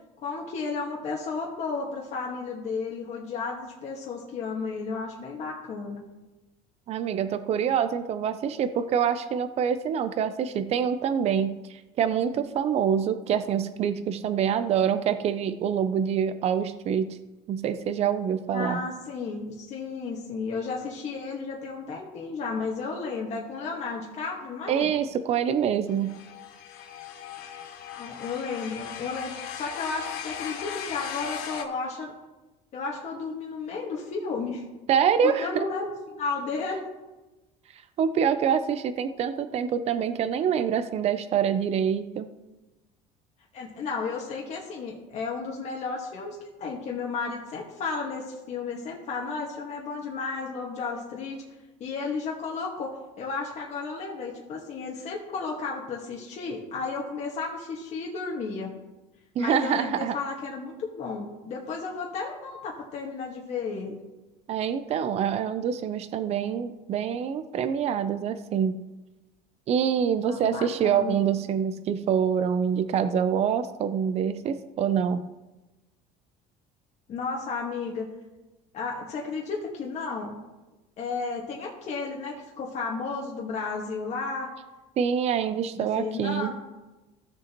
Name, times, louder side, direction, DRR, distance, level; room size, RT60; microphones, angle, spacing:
voice 1, 0.2-6.0 18.5-24.9 28.0-32.1 32.7-34.6 35.2-36.8 43.5-51.4 51.8-58.8 59.4-64.0 70.2-71.2 77.1-78.1 78.7-80.4 81.0-84.5 85.7-86.6, left 4 dB, 45° left, -2 dB, 1.6 m, -33 dB
voice 2, 6.9-17.2 17.5-18.8 24.7-26.2 34.9-35.7 38.0-42.3 59.4-60.2 64.5-68.7 69.7-75.2 85.0-86.5, right 8 dB, 40° right, 11 dB, 0.6 m, -26 dB
sound 1, 25.9-31.6, left 9 dB, 90° left, 1.1 m, -38 dB
15.0 x 6.9 x 3.0 m, 1.1 s
cardioid pair, 130°, 16 cm